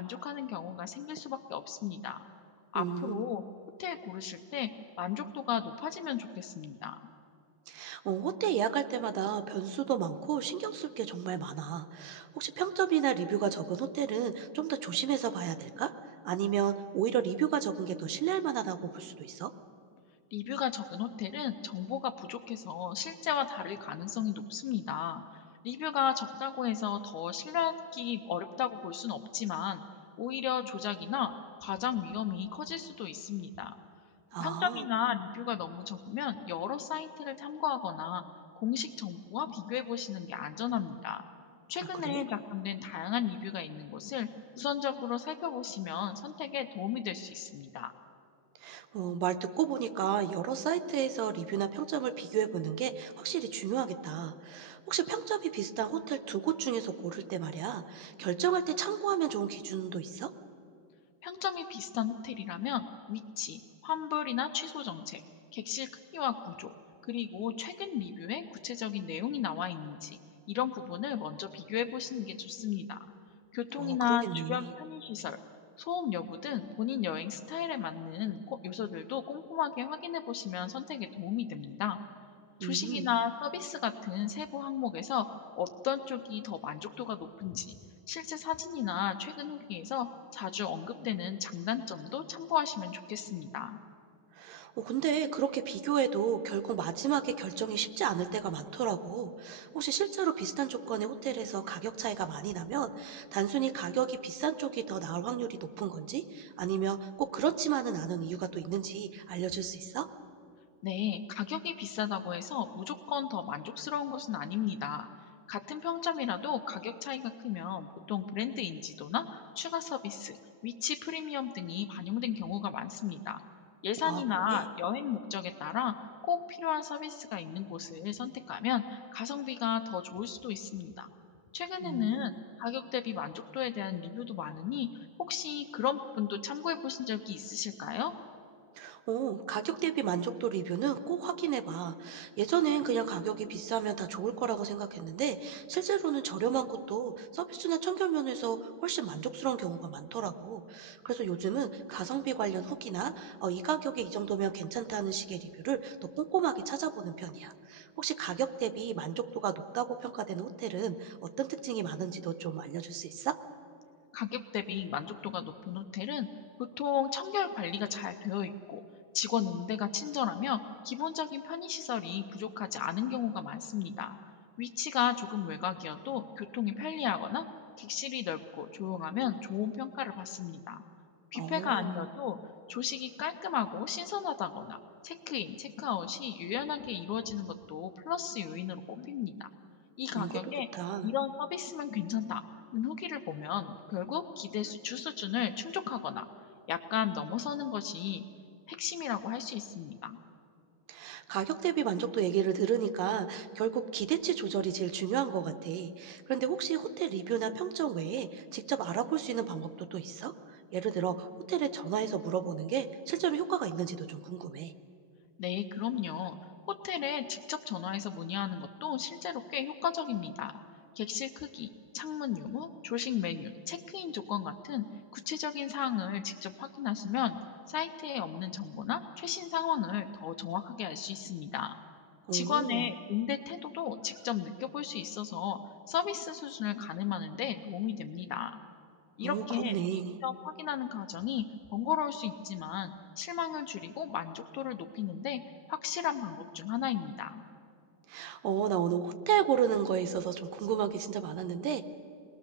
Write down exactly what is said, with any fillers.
만족하는 경우가 생길 수밖에 없습니다. 음. 앞으로 호텔 고르실 때 만족도가 높아지면 좋겠습니다. 어, 호텔 예약할 때마다 변수도 많고 신경 쓸 게 정말 많아. 혹시 평점이나 리뷰가 적은 호텔은 좀 더 조심해서 봐야 될까? 아니면 오히려 리뷰가 적은 게 더 신뢰할 만하다고 볼 수도 있어? 리뷰가 적은 호텔은 정보가 부족해서 실제와 다를 가능성이 높습니다. 리뷰가 적다고 해서 더 신뢰하기 어렵다고 볼 수는 없지만 오히려 조작이나 과장 위험이 커질 수도 있습니다. 아. 평점이나 리뷰가 너무 적으면 여러 사이트를 참고하거나 공식 정보와 비교해 보시는 게 안전합니다. 아, 그래? 최근에 작성된 다양한 리뷰가 있는 곳을 우선적으로 살펴보시면 선택에 도움이 될 수 있습니다. 어, 말 듣고 보니까 여러 사이트에서 리뷰나 평점을 비교해 보는 게 확실히 중요하겠다. 혹시 평점이 비슷한 호텔 두 곳 중에서 고를 때 말이야, 결정할 때 참고하면 좋은 기준도 있어? 평점이 비슷한 호텔이라면 위치, 환불이나 취소 정책, 객실 크기와 구조, 그리고 최근 리뷰에 구체적인 내용이 나와 있는지 이런 부분을 먼저 비교해 보시는 게 좋습니다. 어, 교통이나 주변 그러겠네. 편의시설, 소음 여부 등 본인 여행 스타일에 맞는 꼭 요소들도 꼼꼼하게 확인해 보시면 선택에 도움이 됩니다. 음. 조식이나 서비스 같은 세부 항목에서 어떤 쪽이 더 만족도가 높은지 실제 사진이나 최근 후기에서 자주 언급되는 장단점도 참고하시면 좋겠습니다. 어, 근데 그렇게 비교해도 결국 마지막에 결정이 쉽지 않을 때가 많더라고. 혹시 실제로 비슷한 조건의 호텔에서 가격 차이가 많이 나면 단순히 가격이 비싼 쪽이 더 나을 확률이 높은 건지 아니면 꼭 그렇지만은 않은 이유가 또 있는지 알려줄 수 있어? 네, 가격이 비싸다고 해서 무조건 더 만족스러운 것은 아닙니다. 같은 평점이라도 가격 차이가 크면 보통 브랜드 인지도나 추가 서비스, 위치 프리미엄 등이 반영된 경우가 많습니다. 아, 예산이나 그래? 여행 목적에 따라 꼭 필요한 서비스가 있는 곳을 선택하면 가성비가 더 좋을 수도 있습니다. 최근에는 음. 가격 대비 만족도에 대한 리뷰도 많으니 혹시 그런 부분도 참고해 보신 적이 있으실까요? 어, 가격 대비 만족도 리뷰는 꼭 확인해 봐. 예전엔 그냥 가격이 비싸면 다 좋을 거라고 생각했는데 실제로는 저렴한 곳도 서비스나 청결 면에서 훨씬 만족스러운 경우가 많더라고. 그래서 요즘은 가성비 관련 후기나 어, 이 가격에 이 정도면 괜찮다는 식의 리뷰를 더 꼼꼼하게 찾아보는 편이야. 혹시 가격 대비 만족도가 높다고 평가되는 호텔은 어떤 특징이 많은지도 좀 알려줄 수 있어? 가격 대비 만족도가 높은 호텔은 보통 청결 관리가 잘 되어 있고 직원 응대가 친절하며 기본적인 편의시설이 부족하지 않은 경우가 많습니다. 위치가 조금 외곽이어도 교통이 편리하거나 객실이 넓고 조용하면 좋은 평가를 받습니다. 뷔페가 어. 아니어도 조식이 깔끔하고 신선하다거나 체크인, 체크아웃이 유연하게 이루어지는 것도 플러스 요인으로 꼽힙니다. 이 음, 그것도 가격에 좋다. 이런 서비스면 괜찮다 후기를 보면 결국 기대 수주 수준을 충족하거나 약간 넘어서는 것이 핵심이라고 할 수 있습니다. 가격 대비 만족도 얘기를 들으니까 결국 기대치 조절이 제일 중요한 것 같아. 그런데 혹시 호텔 리뷰나 평점 외에 직접 알아볼 수 있는 방법도 또 있어? 예를 들어 호텔에 전화해서 물어보는 게 실제로 효과가 있는지도 좀 궁금해. 네, 그럼요. 호텔에 직접 전화해서 문의하는 것도 실제로 꽤 효과적입니다. 객실 크기, 창문 유무, 조식 메뉴, 체크인 조건 같은 구체적인 사항을 직접 확인하시면 사이트에 없는 정보나 최신 상황을 더 정확하게 알 수 있습니다. 오. 직원의 응대 태도도 직접 느껴볼 수 있어서 서비스 수준을 가늠하는 데 도움이 됩니다. 오, 이렇게 그렇네. 직접 확인하는 과정이 번거로울 수 있지만 실망을 줄이고 만족도를 높이는데 확실한 방법 중 하나입니다. 어, 나 오늘 호텔 고르는 거에 있어서 좀 궁금한 게 진짜 많았는데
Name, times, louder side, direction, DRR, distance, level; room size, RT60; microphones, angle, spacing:
voice 1, 0.0-2.2 2.7-3.4 3.8-4.7 5.0-7.0 20.3-25.2 25.6-29.8 30.2-31.3 31.6-33.7 34.4-38.2 38.6-41.2 41.7-44.3 44.6-47.9 61.2-65.2 65.5-66.7 67.1-70.2 70.5-73.0 73.5-75.4 75.8-82.0 82.6-85.3 85.6-87.8 88.1-93.8 110.8-115.1 115.5-120.4 120.6-123.4 123.8-125.9 126.2-131.1 131.5-138.1 164.1-166.3 166.8-168.8 169.1-174.2 174.6-177.5 177.8-180.8 181.3-182.4 182.7-184.8 185.0-189.5 190.0-190.7 191.0-192.4 192.7-196.3 196.7-198.2 198.7-200.2 215.4-216.4 216.8-220.5 221.0-224.9 225.1-227.4 227.7-231.7 232.3-235.6 235.9-238.5 239.2-239.8 240.2-241.4 241.7-245.4 245.7-247.4, left 10 dB, 75° left, 8 dB, 1.9 m, -34 dB
voice 2, 2.7-3.3 7.7-15.9 16.3-19.5 34.3-34.9 42.0-42.2 48.6-60.3 73.8-74.7 82.6-83.1 94.4-110.1 124.0-124.2 124.5-124.6 131.8-132.4 138.8-163.3 181.3-182.1 190.1-190.3 190.7-191.1 200.9-214.7 232.3-232.8 239.2-240.2 248.1-251.8, right 9 dB, 90° right, 10 dB, 2.5 m, -32 dB
26.5 x 20.0 x 6.9 m, 2.5 s
omnidirectional pair, 3.9 m